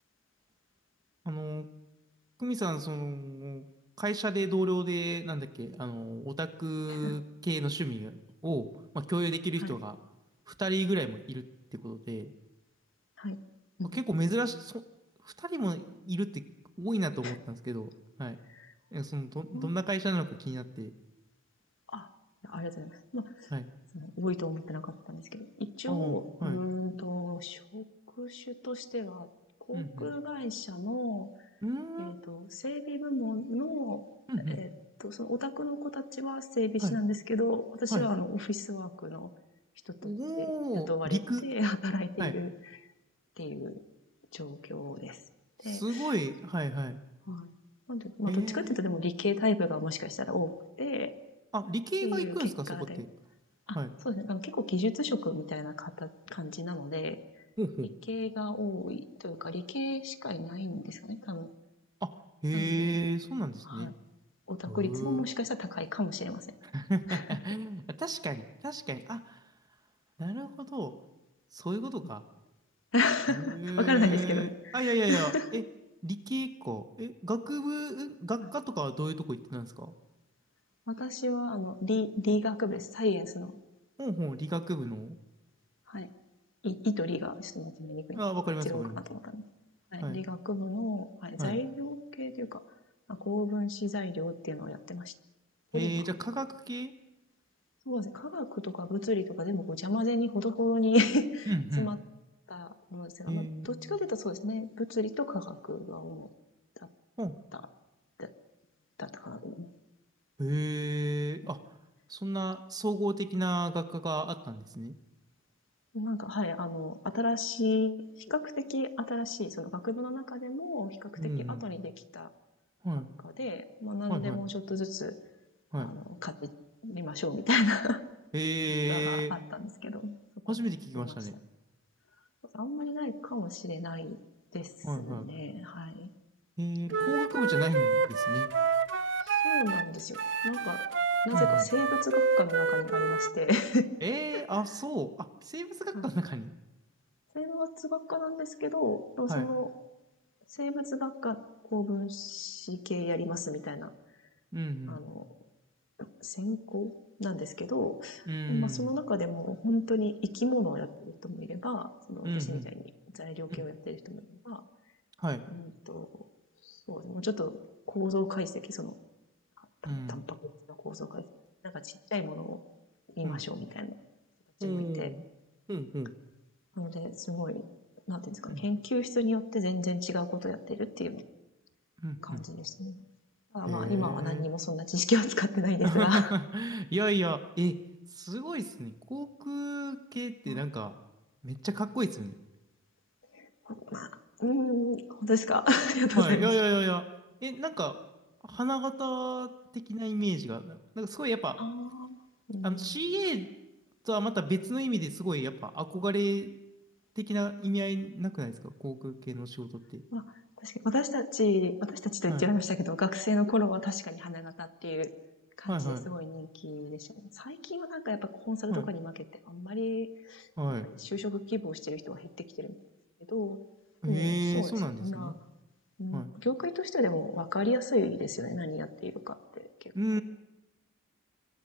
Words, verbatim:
あの、久美さん、その、会社で同僚で、なんだっけ、あの、オタク系の趣味を、まあ、共有できるはい。人がふたりぐらいもいるってことで、はい。まあ、結構珍しい、そ、ふたりもいるって多いなと思ったんですけど、はい。えその、ど、どんな会社なのか気になって、あ、ありがとうございます。まあ、はい。その多いと思ってなかったんですけど、一ああ、応、うはい。ーんと、職種としては、うん、航空会社の、うん。うーん、えっと、整備部門の、うん、うん。えっと、そのオタクの子たちは整備士なんはい。ですけど、私はい。はあの、オフィスワークの人として雇おー、われて陸。働いてはい。いるっていう状況です。で、すごい、はい、はい。はい。なんで、まあ、どっちかっていうとでもええ理系タイプがもしかしたら多くて、あ、理系が行っていうくんですか、そこ結果で。って。はい。あ、そうですね。あの結構技術職みたいなかた感じなので、ほうほう。理系が多いというか、理系しかいないんですよね、多分。あ、なので、へえ、そうなんですはい。ね。オタク率ももしかうー。したら高いかもしれません。確かに、確かに。あ、なるほど。そういうことか。へわからないですけどね。え。あ、いやいやいや。え、理系か。え、学部、え学科とかはどういうとこ行ってたんですか？私は、あの、理、理学部です。サイエンスの。ほうほう、理学部の。はい。い、いと理がちょっと求めにくいんあ、で、わかります、違うかわかります。なと思ったんで。はい。はい。理学部の、はい、はい。材料系というか、まあ高分子材料っていうのをやってました。ポリマー。えー、じゃあ科学系。そうですね。科学とか物理とかでもこう邪魔ぜにほどほどに うんう詰まっん。たものですが、まあ、どっちかというとそうですね。物理と科学が主だっほた、だだったかなと思います。う。へえ。あ、そんな総合的な学科があったんですね。なんか、はい、あの、新しい、比較的新しい、その学部の中でも比較う的後にん。できたはい。学科で、まあ、はい、はい。何でもちょっとずつ、はい。あの、かじりましょうみたいな場があったんですええ。けど、そこに初めて聞きましたね。いました。あんまりないかもしれないではい、はすね。はい。い。ええ、工学部じゃないんですね。そうなんですよ。なんか、なぜかうんうん。生物学科の中にありましてええ、あ、そう。あ、生物学科の中に。生物学科なんですけど、でもそはい。の、生物学科高分子系やりますみたいな、うんあの、専攻なんですけど、うん。まあその中でも本当に生き物をやってる人もいれば、そのうん。私みたいうんに材料系をやってる人もいれば、はい。うんと、そうですね、もうちょっと構造解析、その、タンタンパク質の構造解析、なんかちっちゃいものを見ましょうみたいな人たちもいて、うん。うん。なので、すごい、なんていうんですか、研究室によって全然違うことをやってるっていううん。う感じん。ですね。まあまあ、今は何にもそんな知識は使ってないですが、いやいや、え、すごいっすね。航空系ってなんか、めっちゃかっこいいっすよね。まあ、うーん、本当ですか。ありがとうごはい。いやいざいます。やいやいや。え、なんか、花形的なイメージが、なんかすごいやっあぱ、あ、うあの ん、シーエー とはまた別の意味ですごいやっぱ憧れ的な意味合いなくないですか？航空系の仕事って。まあ、確かに私たち、私たちと言っちゃいましはい。たけど、学生の頃は確かに花形っていう感はいはじですごい人気でしたね。最近はなんかやっぱコンサルい。とかに負けて、あんまりはい。は就職希望してる人は減ってきてるんですけど、でい。もええー、そうなそうですね。んですね。まあ、うん、はい。業界としてでも分かりやすいですよね。何やっているかって結構。うん。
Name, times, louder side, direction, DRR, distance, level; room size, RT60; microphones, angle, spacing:
voice 1, 1.2-1.6 2.4-3.7 4.0-8.7 8.9-10.0 10.5-11.4 11.7-12.3 13.9-14.8 15.2-16.4 16.8-17.9 18.2-18.4 18.9-20.9 23.5-23.7 25.9-26.6 29.7-30.1 31.6-32.2 34.3-34.6 36.8-37.0 37.9-38.1 40.0-41.5 42.2-42.4 45.6-47.0 48.3-48.9 51.5-53.1 53.7-53.9 57.6-57.9 62.0-62.1 62.4-63.9 64.7-65.3 66.7-69.4 70.2-70.9 71.5-72.2 73.3-75.6 76.0-79.9 84.0-85.2 88.1-89.0 90.0-90.2 91.4-91.6 95.7-96.9 101.5-101.9 103.3-104.0 107.2-107.3 110.4-111.6 112.1-114.9 121.2-121.7 122.8-123.1 124.1-124.4 125.7-125.9 128.3-129.3 130.5-131.3 134.8-135.3 136.6-138.5 141.3-141.6 144.0-146.5 149.3-149.5 154.5-155.0 158.3-158.9 162.2-162.7 163.5-163.7 165.2-165.4 169.8-170.2 173.2-173.4 174.6-175.2 175.7-176.1 178.5-178.6 182.0-182.4 183.7-184.5 185.8-187.8 188.1-190.9 191.4-192.3 196.2-197.1 197.4-198.0 198.5-201.6 202.6-203.5 204.0-206.6 207.2-210.0 212.3-212.5 215.7-216.1 218.7-218.9 220.6-220.9 224.0-225.4 226.1-226.3 229.9-230.2, right 1 dB, 20° right, 10 dB, 1.3 m, -33 dB
voice 2, 22.4-23.5 23.9-27.8 28.2-29.3 29.7-31.3 32.0-34.0 34.5-34.7 35.0-39.3 39.9-40.5 40.7-42.5 43.4-43.8 44.3-45.2 45.6-46.1 47.3-47.5 47.9-50.5 50.8-51.1 52.0-53.0 53.7-53.8 54.0-57.2 58.1-61.5 62.5-63.0 63.7-63.9 64.5-66.4 67.1-67.2 72.0-72.1 72.9-75.5 78.4-78.5 80.9-83.5 85.9-86.1 86.6-88.2 88.6-89.4 89.9-92.6 93.1-95.1 95.7-96.1 97.8-102.0 102.5-106.3 106.8-106.9 107.5-107.6 108.2-108.3 109.0-109.7 115.9-122.3 123.2-125.1 125.8-126.5 126.8-128.0 128.9-130.1 130.5-130.6 130.9-131.2 132.5-134.2 134.5-136.1 136.9-137.1 139.2-140.2 140.4-140.8 141.2-143.9 144.3-144.4 145.9-146.1 147.3-149.7 150.5-151.4 151.6-153.9 154.9-155.3 156.0-156.9 157.2-162.8 163.1-164.6 165.5-166.1 166.6-167.6 167.9-168.9 169.8-171.2 171.6-172.6 173.1-174.0 174.6-175.1 176.8-177.6 178.1-181.2 182.2-183.0 183.5-186.3 190.4-190.6 193.3-194.1 194.4-196.5 201.6-202.2 202.5-203.0 210.1-210.2 210.6-215.1 215.6-219.1 219.5-220.5 220.8-222.7 223.3-223.6 224.1-224.7 225.0-225.3 226.0-229.7, left 2 dB, 65° left, 11 dB, 1.6 m, -33 dB
Wind instrument woodwind instrument, 136.9-139.9 140.1-143.3, right 5 dB, 60° right, 0.8 m, -28 dB
26.5 x 23.0 x 6.6 m, 1.0 s
head